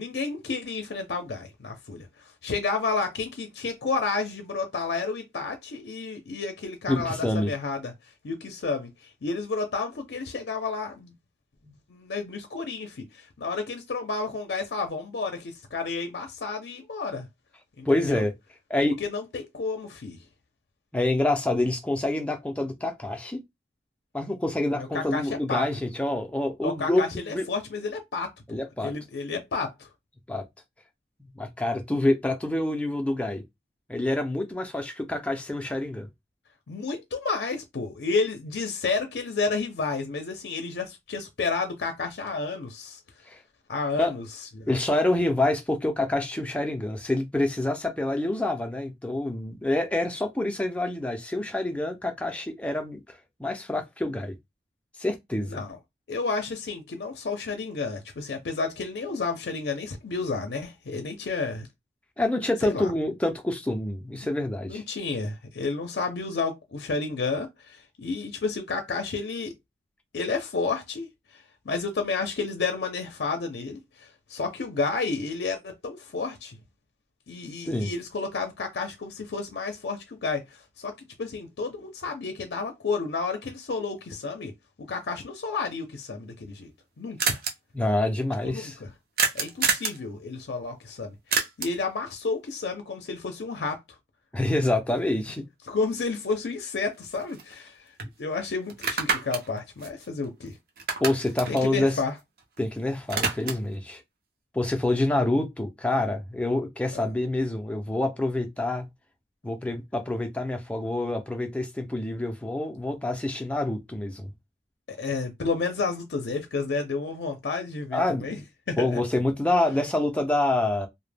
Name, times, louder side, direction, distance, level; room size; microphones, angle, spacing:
voice 1, 0.0-7.9 8.2-11.1 11.9-17.3 17.8-18.2 18.8-20.2 24.7-25.6 26.6-29.9 36.7-43.0 43.7-44.3 44.6-44.7 55.5-55.8 56.1-61.7 62.6-62.9 64.7-69.5 70.1-71.1 71.3-76.6 77.3-84.5 84.9-86.7 87.0-87.4 88.4-88.9 89.3-91.2 91.6-93.8 95.7-97.8 98.2-100.5 101.5-102.1 106.9-107.1 114.9-118.4 118.7-119.0, left 4 dB, 70° left, 0.5 m, -31 dB
voice 2, 6.9-7.5 17.9-18.3 18.7-19.0 20.9-23.4 24.1-27.4 28.5-28.9 30.3-30.4 31.2-33.4 33.9-36.1 43.3-43.4 44.0-44.1 44.7-53.0 53.4-54.3 55.0-55.6 62.2-64.8 77.7-77.9 87.7-88.7 94.3-95.4 101.0-101.9 102.6-104.0 104.5-108.9 109.4-114.3 117.9-118.3 118.8-120.9, left 1 dB, 5° left, 0.4 m, -27 dB
sound 1, 86.2-86.3 86.5-86.6 86.8-86.9 87.2-87.5 89.2-90.0 91.3-91.8 96.0-96.1 96.5-97.7 98.0-98.1 98.7-100.5 100.8-102.6 102.9-103.7, right 5 dB, 55° right, 0.5 m, -28 dB
2.1 x 2.0 x 3.2 m
head